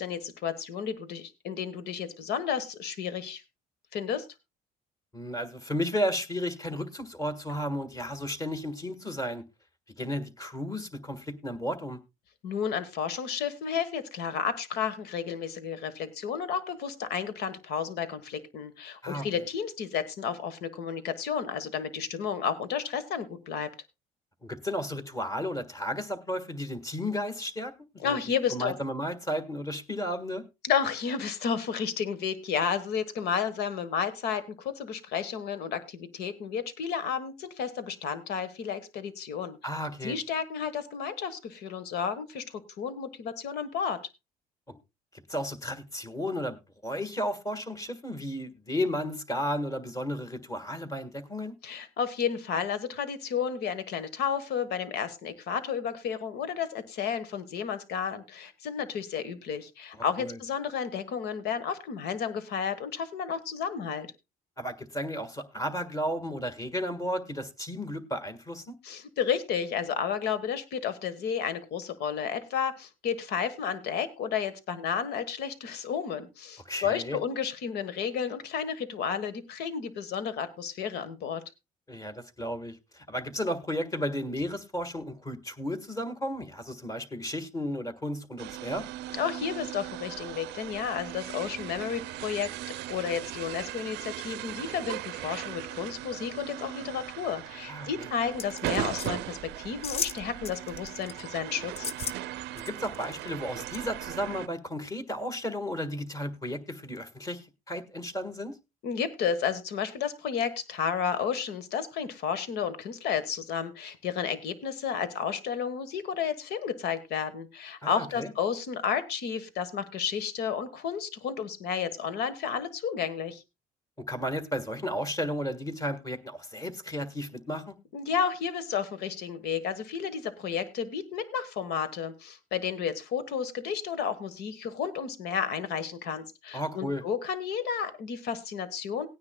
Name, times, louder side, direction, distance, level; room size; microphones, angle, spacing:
voice 1, 0.0-3.4 3.9-4.3 12.4-23.7 28.0-28.7 30.6-39.6 40.0-42.4 42.8-44.0 51.6-64.1 68.8-81.4 89.1-92.5 92.9-101.9 108.8-123.4 127.9-139.1, left 7 dB, 75° left, 1.3 m, -32 dB
voice 2, 5.1-9.4 10.0-12.0 19.0-19.2 24.4-27.7 28.0-28.2 28.5-30.4 39.6-40.2 44.7-44.8 45.1-46.6 46.8-51.5 60.2-60.4 64.6-68.7 76.6-77.2 81.9-88.9 97.7-97.9 102.5-108.6 117.8-118.3 124.0-127.8 136.5-137.0, equal, 20° left, 1.5 m, -33 dB
sound 1, 88.4-104.5, right 14 dB, 85° right, 0.5 m, -38 dB
sound 2, 98.4-99.1 99.8-100.2 100.4-101.2 101.8-102.2 102.6-103.3 103.7-103.8, left 6 dB, 35° left, 0.6 m, -35 dB
18.5 x 9.7 x 2.2 m
cardioid pair, 110°, 17 cm